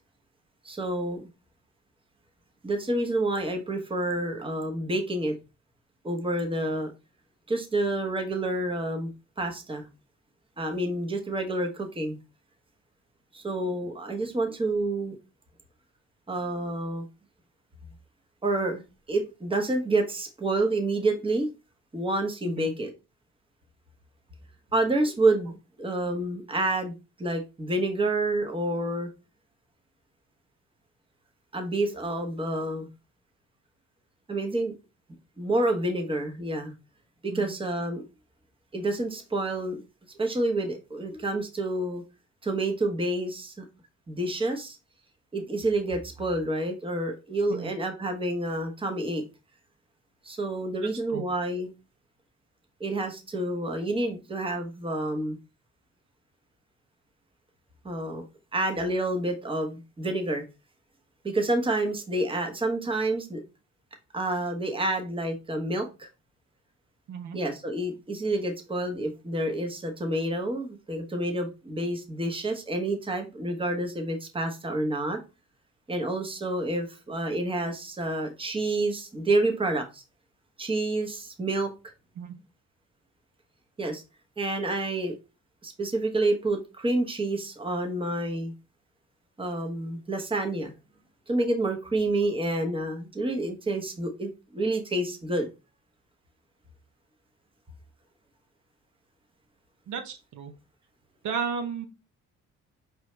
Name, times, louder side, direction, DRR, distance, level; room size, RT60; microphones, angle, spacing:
voice 1, 0.6-1.2 2.6-5.4 6.0-6.9 7.5-9.1 9.4-9.9 10.6-12.2 13.3-15.2 16.3-17.1 18.4-18.8 19.1-21.5 21.9-22.9 24.7-29.1 31.5-32.9 34.3-34.7 35.4-36.7 37.2-38.0 38.7-39.8 40.2-42.0 42.4-43.6 44.1-44.8 45.3-49.2 50.2-51.7 52.8-55.4 57.8-58.2 58.5-60.4 61.2-63.4 64.1-66.1 67.3-75.2 75.9-80.0 80.6-81.7 83.8-84.0 84.4-85.1 85.6-88.5 89.4-90.7 91.3-95.5, right 2 dB, 15° right, 3 dB, 1.1 m, -28 dB
voice 2, 50.8-51.2 67.1-67.4 82.2-82.4 99.9-100.5 101.2-101.9, right 6 dB, 75° right, 5 dB, 0.9 m, -34 dB
4.5 x 3.3 x 3.2 m, 0.29 s
cardioid pair, 90°, 30 cm